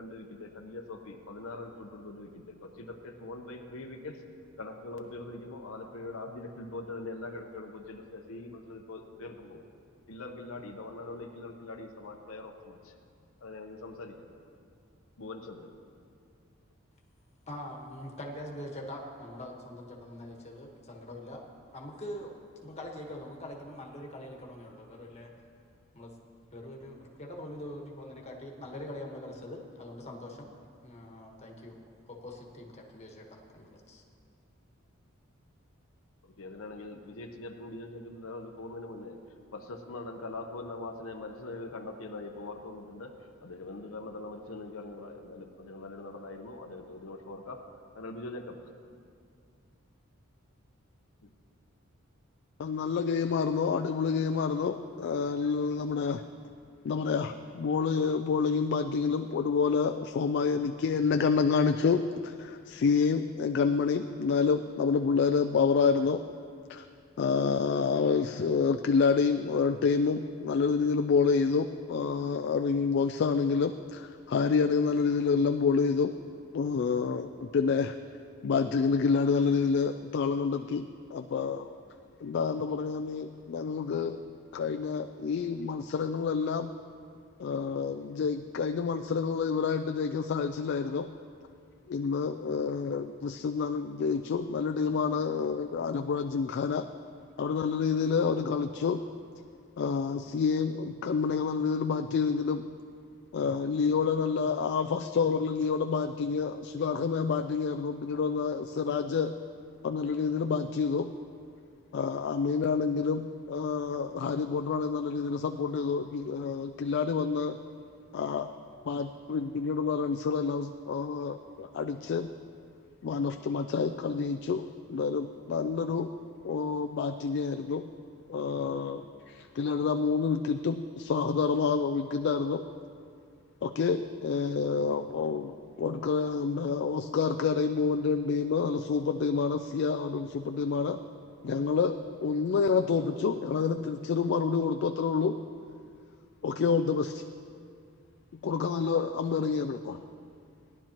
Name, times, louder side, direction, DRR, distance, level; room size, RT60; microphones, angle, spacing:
voice 1, 0.0-4.2 4.6-9.6 10.1-12.9 13.4-14.3 15.2-15.7 36.2-39.2 39.5-43.1 43.4-47.6 47.9-48.6 51.2-51.3 149.4-149.5, left 2 dB, 90° left, 4 dB, 0.9 m, -42 dB
voice 2, 17.5-21.4 21.7-22.3 22.6-25.3 25.9-26.1 26.5-30.5 30.8-31.8 32.1-34.0, left 1 dB, 30° left, 0 dB, 1.3 m, -43 dB
voice 3, 52.6-56.2 56.8-66.2 66.7-66.9 67.2-76.1 76.5-78.0 78.4-81.7 82.2-84.2 84.5-86.7 87.4-91.1 91.9-96.9 97.4-99.0 99.8-102.7 103.3-109.3 109.8-111.1 111.9-117.6 118.1-118.5 118.8-122.3 123.0-126.1 126.4-127.9 128.3-132.7 133.6-141.0 141.4-145.3 146.4-147.2 148.4-150.0, left 5 dB, 55° left, 7 dB, 0.3 m, -28 dB
17.0 x 11.0 x 2.9 m, 2.3 s
head